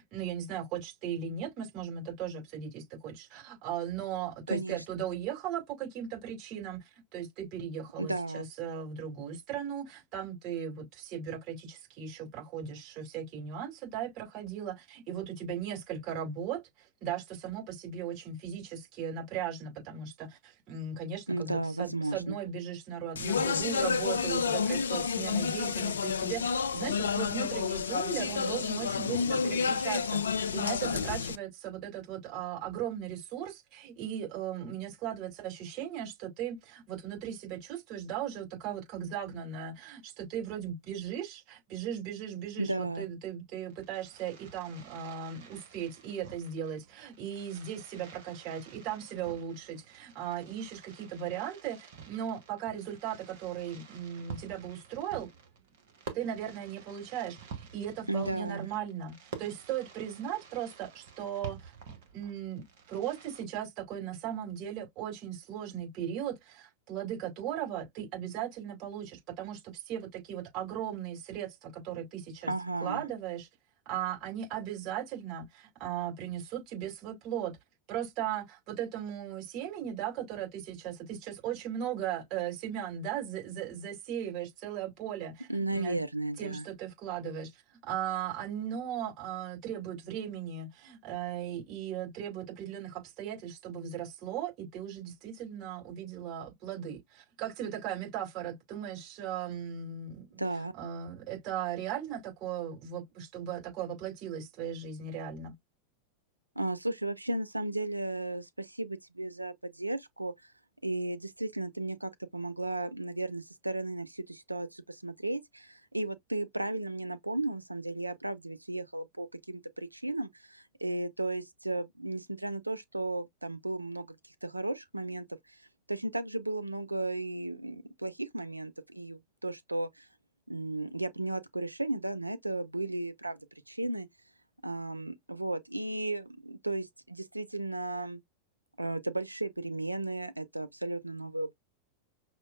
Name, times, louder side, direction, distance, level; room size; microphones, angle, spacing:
voice 1, 0.0-55.3 56.1-61.7 62.1-72.5 72.8-73.5 73.9-77.6 77.9-86.0 86.4-100.4 100.7-105.5, right 9 dB, 40° right, 2.4 m, -37 dB
voice 2, 4.5-4.8 8.0-8.4 21.3-22.4 42.6-43.1 58.1-58.7 72.5-73.0 85.5-86.7 100.4-100.7 106.6-110.5 110.8-130.1 130.5-134.1 134.6-138.2 138.8-141.5, right 2 dB, 85° right, 0.3 m, -35 dB
Speech, 23.2-31.4, left 5 dB, 70° left, 0.3 m, -30 dB
Fireworks, 43.6-63.4, right 6 dB, 55° right, 1.1 m, -50 dB
6.1 x 2.2 x 2.3 m
figure-of-eight pair, 90°, 0 cm